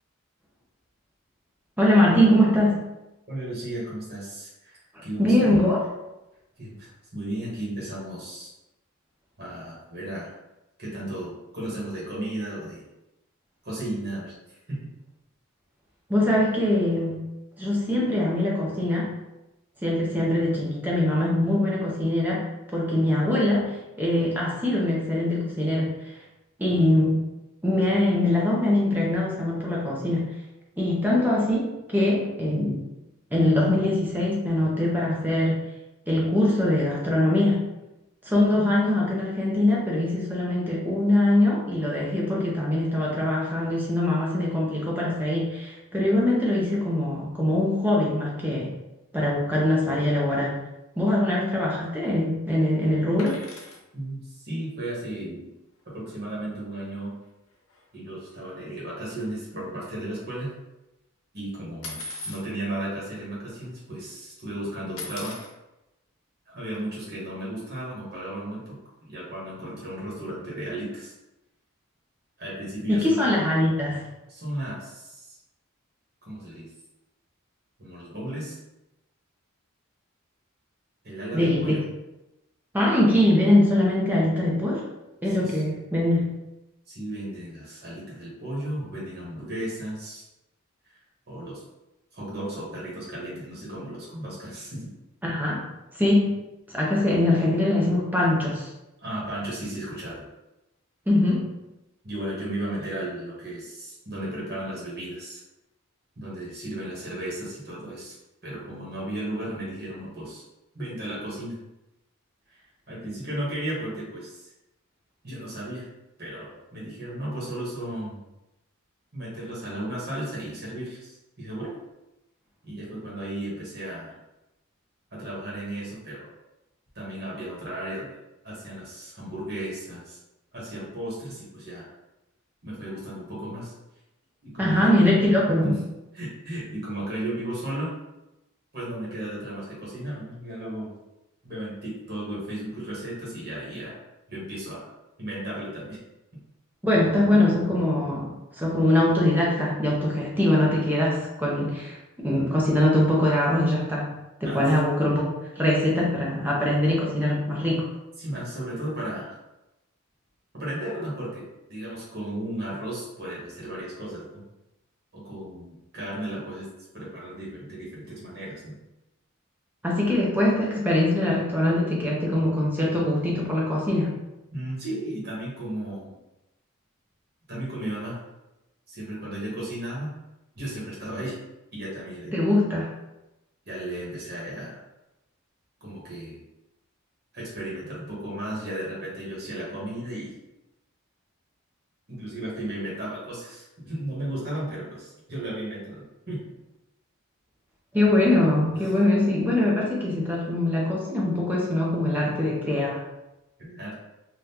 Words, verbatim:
Hola Martín, ¿cómo estás? Hola Lucía, ¿cómo estás? Aquí vamos Bien, a, ¿vos? aquí- muy bien, aquí empezamos a ver a qué tanto conocemos de comida o de cocina. A ver. Vos sabés que yo siempre amé la cocina, siempre, siempre de chiquita. Mi mamá es muy buena cocinera porque mi abuela eh, ha sido una excelente cocinera y me ha- me- las dos me han impregnado ese amor por la cocina. Y tanto así que eh, en el dos mil dieciséis me anoté para hacer el curso de gastronomía. Son dos años acá en Argentina, pero hice solamente un año y lo dejé porque también estaba trabajando y siendo mamá se me complicó para seguir. Pero igualmente lo hice como, como un hobby más que para buscar una salida laboral. ¿Vos alguna vez trabajaste en, en el en el rubro? Mm, Sí, fue hace aproximadamente un año y yo estaba de vacaciones por parte de la escuela y como no tenía nada que hacer en vacaciones, pues estuve buscando trabajo. Había muchos que no me gustaban o pagaban muy poco. Ya cuando encontré un restaurante de alitas, al principio ¿Y yo qué son solo las alitas? son las, ¿cómo se dice? Como los boneless, el ala de De, pollo. de... Ay, ¿qué? ¿Y venden solamente alitas de pollo? Es lo Sí, que venden. sí venden las alitas del pollo, o venden hamburguesas, o los hot dogs o perritos calientes, no sé cómo los conozcas. Ajá, sí. Acá se- en Argentina les decimos panchos. Ah, Pancho, sí, sí he escuchado. Ujú. Y bueno, yo me iba a meter a lo que es donde preparan las bebidas, donde sirven las cervezas y todo eso. Pero como no había lugar, me dijeron, no, pues, vente a la cocina. Al principio no quería porque, pues, yo no sabía. Pero me dijeron, no, pues solo son meterlas a la una salsa y servirlas. Dije, bueno. Y ya fue cuando ahí empecé a, a trabajar en eso, pero también había otra área donde hacían las hamburguesas, hacían postres y pues ya me fue gustando un poco más. Y como Ajá, acá, mira qué loco, ¿no? y como acá yo vivo solo, pues no me queda de otra más que cocinar, ¿no? Ya luego veo en TikTok o en Facebook recetas y ya, ahí ya yo empiezo a inventarle también. Bueno, estás bueno, sos como, sos como un autodidacta y autogestivo, no te quedas con mm, cocinándote un poco de arroz y ya está. Te Ah, pones a buscar un poco recetas para aprender y cocinar más rico. sí, más sobre todo para aprender, ¿no? Porque, digamos, con un arroz puedes hacer varias cosas, ¿no? O con carne la puedes preparar de, difer- de diferentes maneras, ¿no? Así que después de esta experiencia en el restaurante te quedaste como con cierto gustito por la cocina. Mm, sí, y también como, también con mi mamá. Siempre cuando ella cocinaba, yo siempre estaba ahí. Y ya también ¿Te le, gusta? ya le empecé a, como que a experimentar un poco más. Ya de repente yo hacía la comida y inclusive hasta me inventaba cosas. No me gustaban, pero pues yo lo había inventado. Qué bueno, qué bueno eso. Y bueno, me parece que se trata, la cocina es un poco eso, ¿no? Como el arte de crear. Claro.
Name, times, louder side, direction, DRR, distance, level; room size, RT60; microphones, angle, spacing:
voice 1, 1.8-2.8 5.2-5.8 16.1-17.2 17.6-19.1 19.8-22.4 22.7-26.1 26.6-27.2 27.6-30.3 30.8-32.8 33.3-35.6 36.1-37.6 38.2-48.7 49.1-50.5 51.0-53.4 72.9-74.0 81.3-81.8 82.7-84.9 85.2-86.3 95.2-95.6 96.0-96.3 96.7-98.7 101.1-101.5 134.6-135.7 146.8-154.1 154.4-155.3 155.6-157.9 169.8-174.1 182.3-182.9 197.9-203.0, left 1 dB, 10° right, -4 dB, 0.6 m, -22 dB
voice 2, 3.3-5.5 6.6-8.5 9.4-10.3 10.8-12.9 13.6-14.9 53.9-55.5 55.8-57.1 57.9-60.5 61.3-65.4 66.5-68.6 69.0-71.1 72.4-73.2 74.3-75.4 76.2-76.7 77.8-78.6 81.0-81.9 85.4-85.6 86.9-90.2 90.8-90.9 91.3-91.6 92.1-94.9 99.0-100.2 102.0-105.4 106.2-108.1 108.4-110.4 110.7-111.6 112.5-112.6 112.9-114.5 115.2-115.9 116.2-118.2 119.1-121.8 122.6-124.2 125.1-126.3 126.9-128.1 128.4-130.2 130.5-131.9 132.6-133.7 134.4-134.9 135.6-135.8 136.1-137.9 138.7-140.9 141.4-144.0 144.3-144.9 145.2-146.0 154.4-154.7 158.2-159.4 160.6-164.4 165.1-166.7 166.9-168.8 174.5-176.1 177.5-178.2 178.9-180.1 180.6-181.4 181.7-182.3 183.7-184.8 185.8-186.4 187.3-190.3 192.1-196.4 203.6-203.9, right 1 dB, 45° right, -6 dB, 1.1 m, -34 dB
sound 1, 53.2-53.8 56.0-56.1 56.3-56.5 56.8-56.9 57.7-57.8 58.3-58.7 59.0-60.4 61.8-62.4 63.2-63.3 63.5-64.0 65.0-65.5 66.7-66.8, left 2 dB, 85° left, 0.7 m, -40 dB
3.6 x 2.3 x 2.8 m, 0.97 s
head